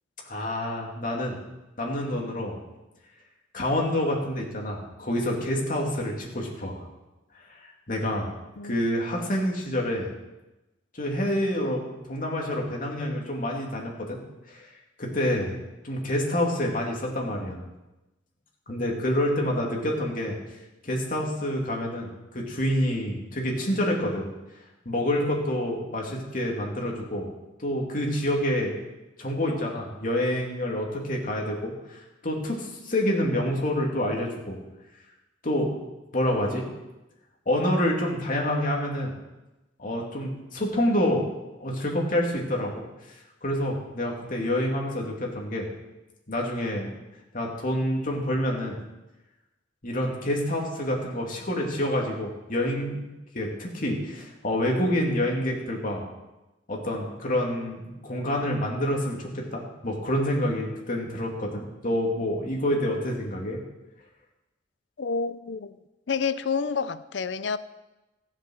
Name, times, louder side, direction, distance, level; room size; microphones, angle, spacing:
voice 1, 0.3-1.4 1.8-2.6 3.5-6.8 7.5-8.3 8.6-10.1 10.9-14.2 14.5-14.7 15.0-15.6 15.8-17.6 18.7-20.4 20.8-24.3 24.8-27.3 27.6-28.7 29.2-34.6 35.4-35.7 36.1-36.7 37.5-39.1 39.8-41.2 41.6-42.7 43.4-45.7 46.3-46.9 47.3-48.8 49.8-53.1 53.3-56.0 56.7-63.6, left 1 dB, 50° left, 2.5 m, -27 dB
voice 2, 65.0-65.8 66.1-67.6, left 5 dB, 70° left, 0.5 m, -29 dB
15.0 x 7.5 x 6.3 m
head